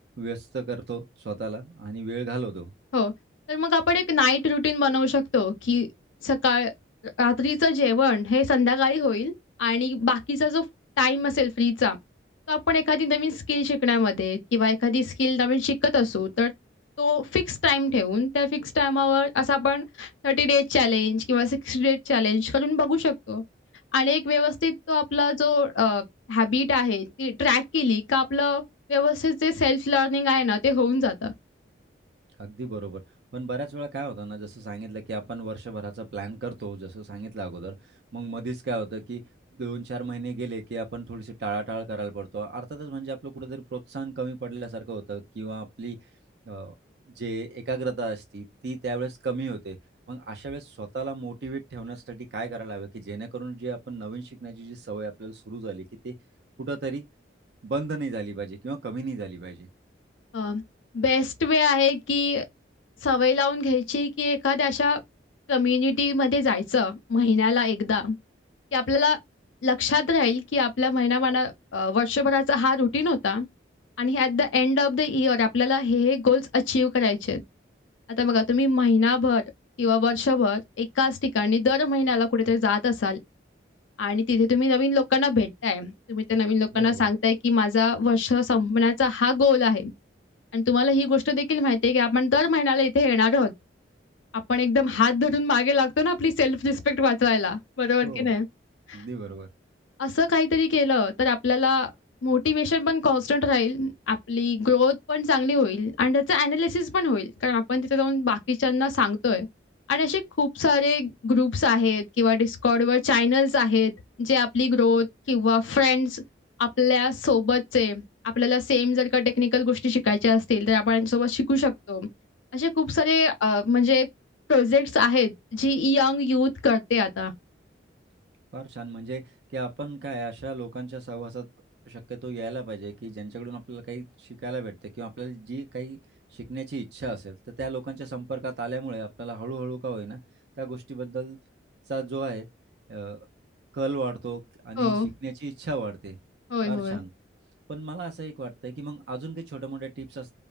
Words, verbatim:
व्यस्त करतो स्वतःला आणि वेळ घालवतो. हो. तर मग आपण एक नाईट रुटीन बनवू शकतो, की सकाळ रात्रीचं जेवण हे संध्याकाळी होईल आणि बाकीचा जो टाईम असेल फ्रीचा, तो आपण एखादी नवीन स्किल शिकण्यामध्ये किंवा एखादी स्किल नवीन शिकत असू, तर तो फिक्स टाईम ठेवून त्या फिक्स टाईमावर असं आपण तीस डेज चॅलेंज किंवा साठ डेज चॅलेंज करून बघू शकतो. आणि एक व्यवस्थित तो आपला जो हॅबिट आहे ती ट्रॅक केली का आपलं व्यवस्थित जे सेल्फ लर्निंग आहे ना, ते होऊन जातं. अगदी बरोबर. पण बऱ्याच वेळा काय होतं ना, जसं सांगितलं, की आपण वर्षभराचा प्लॅन करतो, जसं सांगितलं अगोदर. मग मधीच काय होतं, की दोन चार महिने गेले, की आपण थोडीशी टाळाटाळ करायला पडतो. अर्थातच म्हणजे आपलं कुठेतरी प्रोत्साहन कमी पडल्यासारखं होतं किंवा आपली अ, जे एकाग्रता असती, ती त्यावेळेस कमी होते. मग अशा वेळेस स्वतःला मोटिव्हेट ठेवण्यासाठी काय करायला हवं, की जेणेकरून जे आपण नवीन शिकण्याची जी सवय आपल्याला सुरू झाली, की ते कुठेतरी बंद नाही झाली पाहिजे किंवा कमी नाही झाली पाहिजे? बेस्ट वे आहे, की सवय लावून घ्यायची, की एखाद्या अशा कम्युनिटीमध्ये जायचं महिन्याला एकदा, की आपल्याला लक्षात राहील, की आपल्या महिन्यामाना अ, वर्षभराचा हा रुटीन होता आणि at the end of the year आपल्याला हे, हे गोल्स अचीव्ह करायचे आहेत. आता बघा तुम्ही महिनाभर किंवा वर्षभर एकाच ठिकाणी दर महिन्याला कुठेतरी जात असाल आणि तिथे तुम्ही नवीन लोकांना भेटताय. तुम्ही त्या नवीन लोकांना बरोबर. सांगताय, की माझा वर्ष संपण्याचा हा गोल आहे. आणि तुम्हाला ही गोष्ट देखील माहिती आहे, की आपण दर महिन्याला इथे येणार आहोत. आपण एकदम हात धरून मागे लागतो ना आपली सेल्फ रिस्पेक्ट वाचवायला, बरोबर हो. की नाही? अगदी बरोबर. असं काहीतरी केलं तर आपल्याला मोटिव्हेशन पण कॉन्स्टंट राहील, आपली ग्रोथ पण चांगली होईल आणि त्याचं एनालिसिस पण होईल. कारण आपण तिथे जाऊन बाकीच्यांना सांगतोय आणि असे खूप सारे ग्रुप्स आहेत किंवा Discordवर चॅनल्स आहेत, जे आपली ग्रोथ किंवा फ्रेंड्स आपल्या सोबतचे आपल्याला सेम जर का टेक्निकल गोष्टी शिकायच्या असतील, तर आपण यांच्यासोबत शिकू शकतो. असे खूप सारे अ, म्हणजे प्रोजेक्ट्स आहेत, जी यंग यूथ करते आता. फार छान. म्हणजे की आपण काय अशा लोकांच्या सहवासात शक्यतो यायला पाहिजे, की ज्यांच्याकडून आपल्याला काही शिकायला भेटते किंवा आपल्याला जी काही शिकण्याची इच्छा असेल, तर त्या लोकांच्या संपर्कात आल्यामुळे आपल्याला हळू का होईना त्या गोष्टीबद्दलचा जो आहे अ, कल वाढतो हो. आणि शिकण्याची इच्छा वाढते. होय, फार होय. छान. पण मला असं एक वाटतंय, की मग अजून काही छोट्या-मोठ्या टिप्स अस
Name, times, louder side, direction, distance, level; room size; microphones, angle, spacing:
voice 1, 0.2-2.7 32.4-33.0 33.3-39.2 39.6-46.0 46.5-46.7 47.2-49.8 50.1-56.1 56.6-57.0 57.6-59.7 86.7-87.1 98.0-98.3 98.9-99.5 128.5-129.2 129.5-131.5 131.9-136.0 136.3-140.2 140.6-141.4 141.9-142.5 142.9-143.2 143.7-146.2 146.6-147.1 147.7-150.3, right 3 dB, 60° right, 0.5 m, -34 dB
voice 2, 3.5-5.9 6.2-6.7 7.2-10.7 11.0-12.0 12.5-16.5 17.0-23.4 23.9-28.6 28.9-31.3 60.3-60.6 60.9-62.4 63.0-65.0 65.5-68.2 68.7-69.2 69.6-73.5 74.0-77.4 78.1-79.4 79.8-83.2 84.0-89.9 90.5-93.5 94.3-98.5 98.9-99.0 100.0-101.9 102.2-109.5 109.9-116.2 116.6-122.1 122.5-124.1 124.5-127.3 144.8-145.1 146.5-147.0, left 4 dB, 90° left, 0.5 m, -23 dB
3.1 x 2.0 x 2.4 m
head